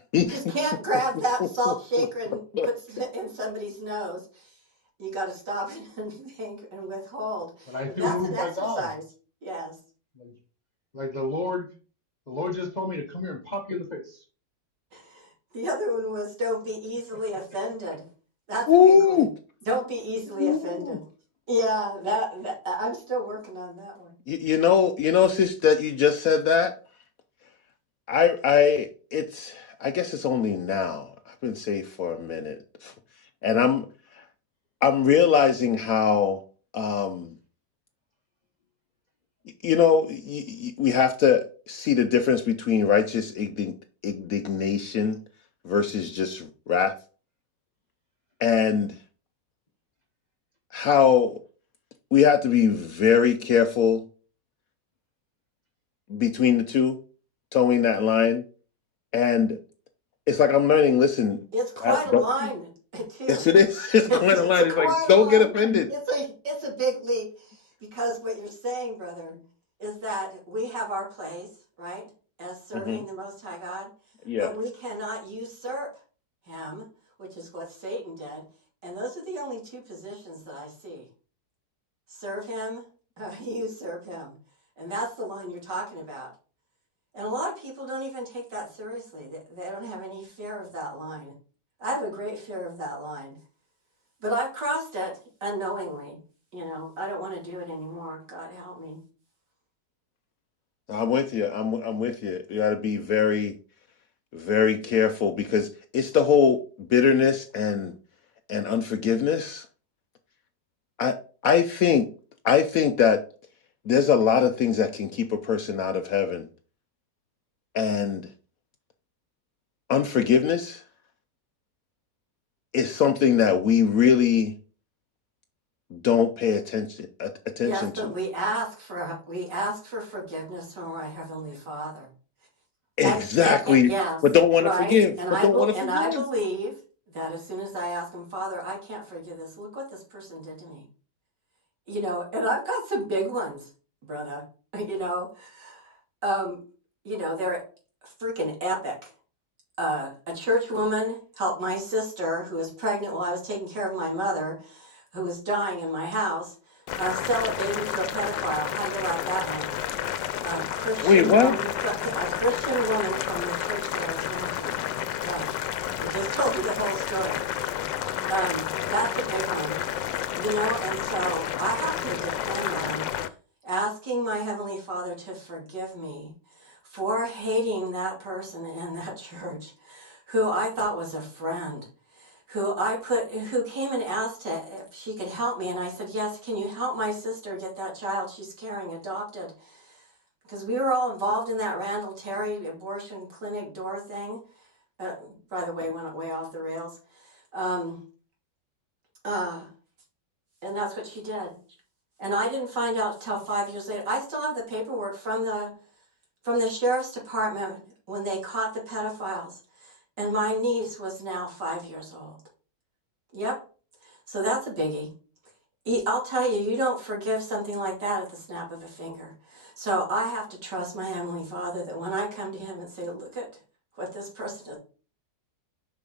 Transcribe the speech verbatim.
You can't grab that salt shaker and put it in somebody's nose. You got to stop and think and withhold. But I feel That's an exercise. Yes. Like, like the Lord, the Lord just told me to come here and pop you in the face. The other one was don't be easily offended. That's Ooh. Don't be easily Ooh. offended. Yeah, that, that I'm still working on that one. You, you know, you know, sis, that you just said that. I, I, it's. I guess it's only now. I've been saved for a minute, and I'm, I'm realizing how, um, you know, y- y- we have to see the difference between righteous indig- indignation versus just wrath, and how we have to be very careful between the two, towing that line. And it's like I'm learning, listen. It's quite a line, too. Yes, it is. It's quite a line. It's like, don't get offended. It's a, it's a big leap, because what you're saying, brother, is that we have our place, right, as serving mm-hmm. the Most High God. Yeah. But we cannot usurp him, which is what Satan did. And those are the only two positions that I see. Serve him, uh, usurp him. And that's the line you're talking about. And a lot of people don't even take that seriously. They, they don't have any fear of that line. I have a great fear of that line. But I've crossed it unknowingly. You know, I don't want to do it anymore. God help me. I'm with you. I'm I'm with you. You got to be very, very careful, because it's the whole bitterness and and unforgiveness. I I think I think that there's a lot of things that can keep a person out of heaven. And unforgiveness is something that we really don't pay attention attention yes, to. But we ask for we ask for forgiveness from our Heavenly Father. Exactly. And, and, yes, but don't want right? to forgive. And, but I, don't want to and forgive. I believe that as soon as I ask him, Father, I can't forgive this. Look what this person did to me. You know, and I've got some big ones, brother. You know. Um You know, they're freaking epic. Uh, a church woman helped my sister, who was pregnant while I was taking care of my mother, who was dying in my house, uh, sell a baby to a pedophile. How do you like that one? Uh, Christian Wait, what? Woman, a Christian woman from the church that I was ministering. Yeah. I just told you the whole story. Um, that's a big one. You know, and so I have to depend on asking my Heavenly Father to forgive me for hating that person in that church who I thought was a friend, who I put, who came and asked to, if she could help me. And I said, yes, can you help my sister get that child she's carrying adopted? Because we were all involved in that Randall Terry abortion clinic door thing. Uh, by the way, went way off the rails. Um, uh, and that's what she did. And I didn't find out till five years later. I still have the paperwork from the from the sheriff's department when they caught the pedophiles. And my niece was now five years old. Yep. So that's a biggie. I'll tell you, you don't forgive something like that at the snap of a finger. So I have to trust my Heavenly Father that when I come to him and say, look at what this person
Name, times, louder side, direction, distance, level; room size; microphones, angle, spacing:
voice 1, 0.2-4.5 5.0-8.4 8.8-9.0 9.4-9.7 14.9-18.1 18.5-19.2 19.7-21.0 21.5-24.2 61.5-62.6 62.9-63.5 64.1-65.5 65.9-67.6 67.9-69.3 69.8-71.5 71.8-72.1 72.4-73.9 74.4-75.9 76.5-76.9 77.2-78.4 78.8-81.1 82.2-82.8 83.2-84.4 84.8-86.3 87.1-91.3 91.8-93.4 94.2-96.2 96.5-99.0 127.6-132.1 133.0-134.2 134.6-136.7 137.1-140.8 141.9-143.7 144.1-144.4 144.7-145.9 146.2-146.6 147.0-147.6 148.0-149.1 149.8-159.7 160.4-164.8 165.2-165.5 166.0-167.4 168.3-169.8 170.4-173.1 173.6-176.3 176.6-181.9 182.2-190.0 190.4-194.4 195.0-196.9 197.2-198.0 199.2-199.7 200.6-201.6 202.2-205.7 206.4-207.8 208.1-212.4 213.3-213.6 214.0-215.1 215.8-223.5 224.0-224.8, equal, 75° right, 3.3 m, -30 dB
voice 2, 1.7-2.1 2.5-2.7 18.7-19.3 20.4-21.0 24.3-26.7 28.1-31.1 31.4-32.9 33.4-33.9 34.8-36.4 36.7-37.3 39.6-43.7 44.0-45.2 45.6-46.9 48.4-48.9 50.7-51.4 52.1-54.0 56.1-57.0 57.5-58.4 59.1-59.6 60.3-61.4 61.8-62.2 63.3-65.9 69.3-69.4 72.7-73.0 74.3-74.5 100.9-103.6 104.3-107.9 108.5-109.6 111.0-111.2 111.4-112.1 112.4-113.2 113.9-116.5 117.7-118.3 119.9-120.8 122.7-124.5 125.9-127.9 133.0-133.9 134.2-135.1 135.4-136.2 161.0-161.5, left 7 dB, 70° left, 0.9 m, -22 dB
voice 3, 7.7-8.9 10.1-10.3 10.9-11.7 12.3-14.3, left 3 dB, 35° left, 0.8 m, -30 dB
Boiling, 156.9-173.3, left 11 dB, 90° left, 1.3 m, -30 dB
6.9 x 5.8 x 3.8 m
omnidirectional pair, 1.9 m